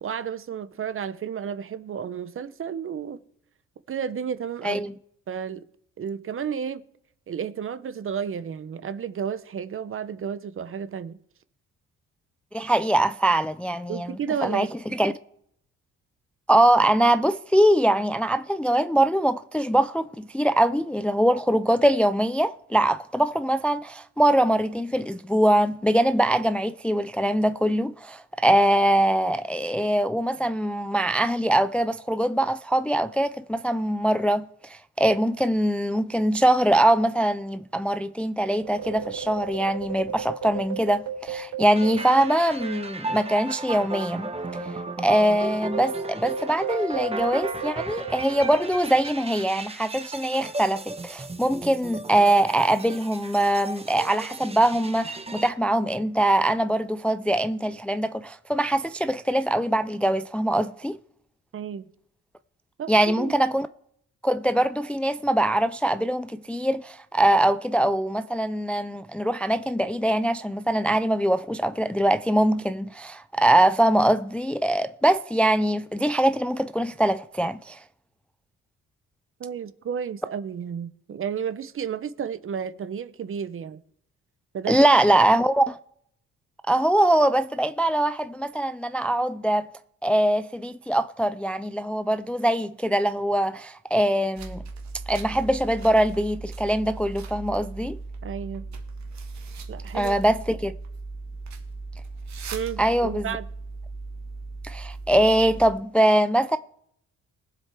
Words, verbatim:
وقاعدة بس بتفرج على فيلم انا بحبه او مسلسل و... وكده الدنيا تمام قوي. ايوه. ف كمان ايه، الاهتمامات بتتغير، يعني قبل الجواز حاجة وبعد الجواز بتبقى حاجة تانية. دي حقيقة فعلا، يعني انت كده متفقة ولا معاكي ايه؟ في الكلام. اه انا بصي، يعني انا قبل الجواز برضو ما كنتش بخرج كتير قوي، اللي هو الخروجات اليومية لا، كنت بخرج مثلا مرة مرتين في الاسبوع، بجانب بقى جامعتي والكلام ده كله. آه آه، ومثلا مع اهلي او كده، بس خروجات بقى اصحابي او كده كانت مثلا مرة. آه ممكن ممكن شهر، او مثلا يبقى مرتين تلاتة كده في الشهر، يعني ما يبقاش اكتر من كده. يعني فاهمة، م- ما كانش يوميا. آه بس بس بعد الجواز يعني هي برضو زي ما هي، يعني ما حسيتش ان هي اختلفت. ممكن آه اقابلهم، آه على حسب بقى هم متاح معاهم امتى، انا برضو فاضية امتى، الكلام ده كله، فما حسيتش باختلاف قوي بعد الجواز، فاهمة قصدي؟ ايوه. طب يعني كويس. ممكن اكون كنت برضو في ناس ما بعرفش اقابلهم كتير، آه، او كده، او مثلا نروح اماكن بعيدة، يعني عشان مثلا اهلي ما بيوافقوش او كده، دلوقتي ممكن. آه، فاهمة قصدي؟ آه، بس يعني دي الحاجات اللي ممكن تكون اختلفت يعني. طيب كويس قوي، يعني يعني ما فيش ك... ما فيش تغيير، ما تغيير كبير يعني، فده كويس. لا لا، هو هو هو بس بقيت بقى لو احب مثلا ان انا اقعد آه، في بيتي اكتر، يعني اللي هو برضو زي كده، اللي هو آم، ما احبش ابات برا البيت، الكلام ده كله، فاهمة قصدي؟ ايوه. لا حلو. آه، بس كده. امم ايوه بالظبط. بعد. آه طب آه، مثلا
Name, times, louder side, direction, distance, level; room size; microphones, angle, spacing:
voice 1, 0.0-3.2 3.9-4.8 5.3-5.6 6.0-6.8 7.3-11.2 13.9-14.7 61.5-61.9 62.8-63.4 79.4-83.8 84.5-84.9 98.2-98.7 99.7-100.2 102.5-103.5, right 7 dB, 45° right, 0.8 m, -32 dB
voice 2, 12.5-14.7 15.0-15.1 16.5-44.3 45.0-61.0 62.9-63.7 64.2-77.8 84.7-85.8 86.7-89.7 90.0-94.6 95.1-98.0 99.9-100.7 102.8-103.2 104.6-106.6, right 1 dB, 5° left, 0.3 m, -22 dB
sound 1, 38.6-43.4 43.7-43.8 44.4-49.2, right 6 dB, 80° right, 4.0 m, -35 dB
sound 2, 41.8-55.5, right 2 dB, 20° right, 1.2 m, -35 dB
Paper cutting, 94.4-105.7, right 3 dB, 65° right, 1.7 m, -37 dB
21.0 x 7.5 x 3.5 m
cardioid pair, 90°, 30 cm